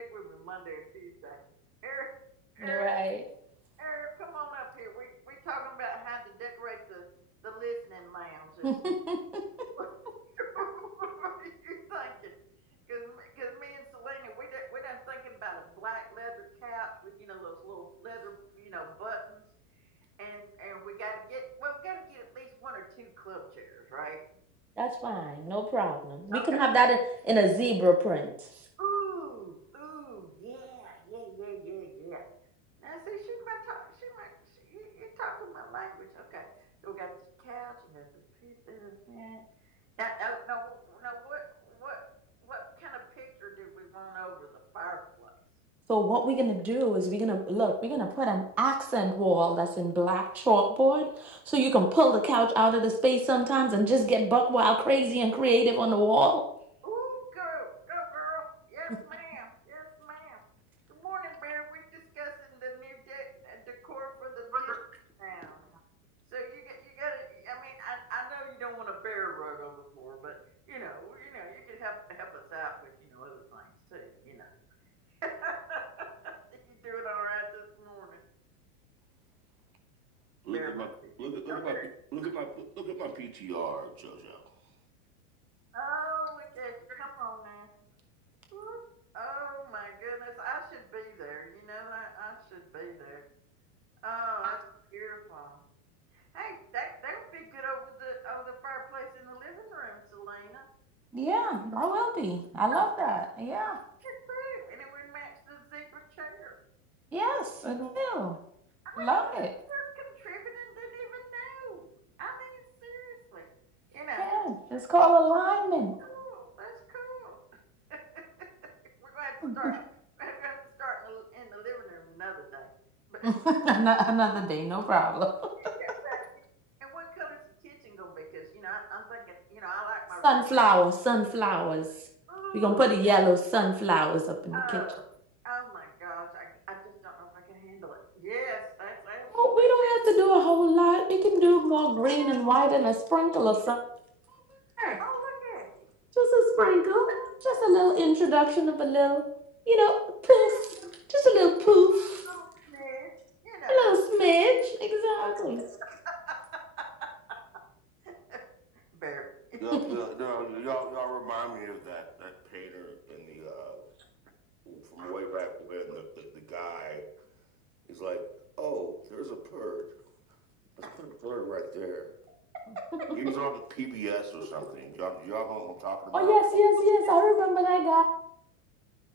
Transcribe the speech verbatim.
with me Monday and Tuesday. Eric, Eric, right. Eric, come on up here. We we talking about how to decorate the the listening lounge. What are you thinking? Because because me and Selena, we did, we done thinking about a black leather couch with you know those little leather you know buttons, and and we got to get well we got to get at least one or two club chairs, right? That's fine, no problem. We okay. can have that in, in a zebra print. Ooh, ooh, yeah, yeah, yeah, yeah, yeah. Now see, she might talk. She might. She, you, you're talking my language, okay? So we got this couch and there's this piece of that. Now, no, no, what, what, what kind of picture did we want over the fireplace? So what we're gonna do is we're gonna look. We're gonna put an accent wall that's in black chalkboard, so you can pull the couch out of the space sometimes and just get buck wild crazy and creative on the wall. Ooh, go, go, girl. Yes, ma'am. Yes, ma'am. Good morning, Bear. We're discussing the new de decor for the town. So you got, you got. I mean, I, I know you don't want a bear rug on the floor, but you know, you know, you can help help us out with you know other things too. You know. You doing all right this morning? Look at my look at, look at my look at my look at my P T R, JoJo. Oh, okay, come on now. Oh my goodness, I should be there. You know, I I should be there. Oh, that's beautiful. Hey, that that would be good over the over the fireplace in the living room, Selena. Yeah, I will be. I love that. Yeah. Yes, I do. Love it. You're contributing, didn't even know. I mean, seriously. You know. Yeah, it's called alignment. That's cool. That's cool. We're going to have to start, we're going to have to start in the living room another day. Another day, no problem. And what color is the kitchen going to be? Because, you know, I'm thinking, you know, I like my... Sunflowers, sunflowers. Ooh. We're going to put the yellow sunflowers up in the uh, kitchen. We don't have to do a whole lot. We can do more green and white and a sprinkle of something. Hey, oh, look at it. Just a sprinkle. Just a little introduction of a little, you know, poof. Just a little poof. A little smidge. Exactly. Bear. Y'all remind me of that, that painter in the, uh, from way back when the, the, the guy is like, oh, there's a bird. Let's put a bird right there. He was on P B S or something. Y'all know what I'm talking about? Oh, yes, yes, yes. I remember that guy.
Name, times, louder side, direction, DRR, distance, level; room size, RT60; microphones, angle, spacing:
voice 1, 0.0-1.4 1.8-2.1 2.6-2.9 3.8-7.0 7.4-8.9 9.7-9.9 10.4-12.3 12.9-19.4 20.2-24.2 26.3-26.6 28.8-32.2 32.8-34.3 34.7-36.4 36.8-37.1 37.4-39.4 40.0-42.0 42.4-44.5 44.7-45.3 56.8-58.4 58.7-60.4 60.9-64.7 65.2-65.7 66.3-70.4 70.7-74.5 75.2-76.3 76.7-78.2 80.5-81.1 81.5-81.8 85.7-87.7 88.5-88.8 89.1-93.2 94.0-94.6 94.9-95.6 96.3-100.6 101.4-101.6 103.6-103.7 104.0-106.5 108.8-109.3 109.7-111.9 112.2-113.4 113.9-114.3 116.0-117.4 117.9-118.5 119.0-119.8 120.2-122.7 123.1-123.3 125.6-126.3 126.8-127.4 127.6-130.4 132.3-132.9 134.5-135.0 135.4-139.7 141.7-142.4 145.0-145.7 146.9-147.6 150.3-150.6 151.4-151.7 152.2-153.1 153.4-153.9 155.1-157.4 158.0-158.4 158.9-159.2 159.5-159.6 165.0-165.1 170.8-170.9 172.7-173.1, right 4 dB, 45° right, 2 dB, 3.2 m, -40 dB
voice 2, 2.6-3.2 8.6-9.2 24.8-27.0 27.2-28.5 45.9-56.3 64.5-64.8 94.4-94.5 101.1-103.8 107.1-108.4 109.0-109.5 114.2-115.9 119.4-119.7 123.2-125.3 130.2-131.9 132.5-134.6 139.3-143.8 144.8-145.0 146.2-147.1 147.4-149.2 149.7-149.9 150.2-150.5 151.1-152.2 153.7-155.6 176.1-178.0, right 1 dB, 5° right, 3 dB, 0.4 m, -24 dB
voice 3, 80.4-80.9 81.2-81.8 82.1-84.4 159.6-163.8 164.7-167.0 167.9-168.2 168.6-169.9 170.8-172.1 173.1-176.4, right 5 dB, 80° right, 4 dB, 2.7 m, -36 dB
11.5 x 9.8 x 4.8 m, 0.68 s
supercardioid pair, 165°, 43 cm